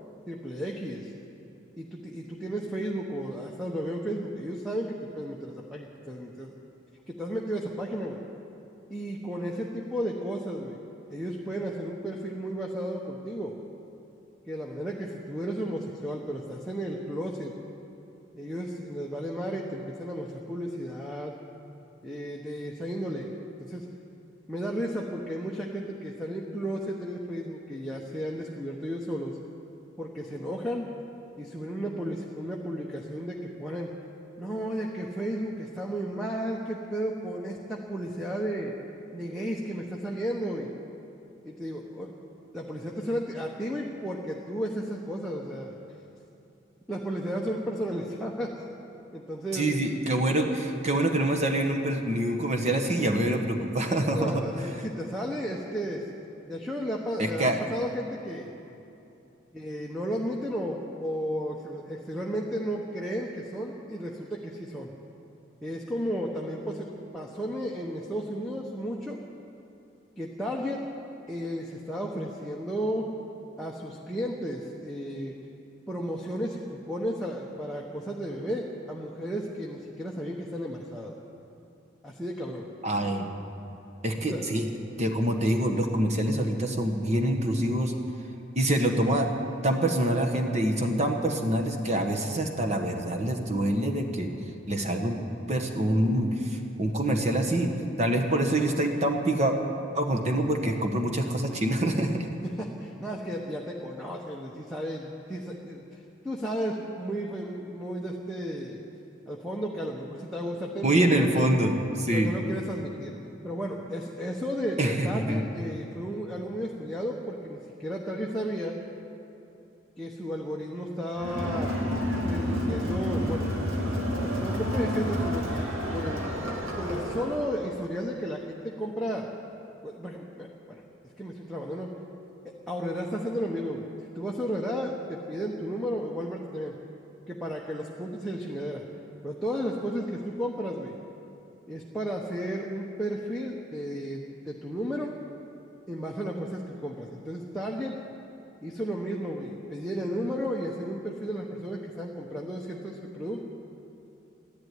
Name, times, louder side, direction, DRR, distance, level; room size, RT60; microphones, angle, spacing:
voice 1, 0.3-1.1 1.8-6.5 7.1-8.2 8.9-10.8 11.1-13.5 14.5-17.5 18.3-21.3 22.0-23.3 23.6-23.9 24.5-29.3 30.0-30.9 31.4-33.9 34.4-38.7 39.1-40.7 41.4-42.1 42.5-45.7 46.9-48.5 49.1-49.8 54.1-56.0 56.5-58.5 59.5-64.9 65.6-69.2 70.2-70.8 71.3-73.1 73.6-75.3 75.9-81.2 82.0-82.7 84.1-84.4 102.6-106.0 106.2-108.8 109.3-111.5 112.1-113.1 113.4-118.8 120.0-121.8 122.2-123.5 124.2-126.3 126.8-129.3 129.8-130.8 131.2-131.9 132.7-133.9 134.1-136.7 137.3-138.8 139.2-141.0 141.7-145.2 145.9-147.9 148.6-153.4, equal, ahead, -4 dB, 1.0 m, -33 dB
voice 2, 49.5-54.4 57.2-57.6 82.8-83.3 84.0-84.7 85.0-87.9 88.5-89.3 89.6-94.3 94.7-95.2 95.5-97.7 98.0-99.5 99.9-102.2 110.8-112.3 114.8-115.4, right 1 dB, 35° right, 4 dB, 1.3 m, -25 dB
Crowd, 121.1-127.4, equal, 85° right, 2.3 m, -29 dB
13.5 x 11.5 x 9.5 m, 2.8 s
head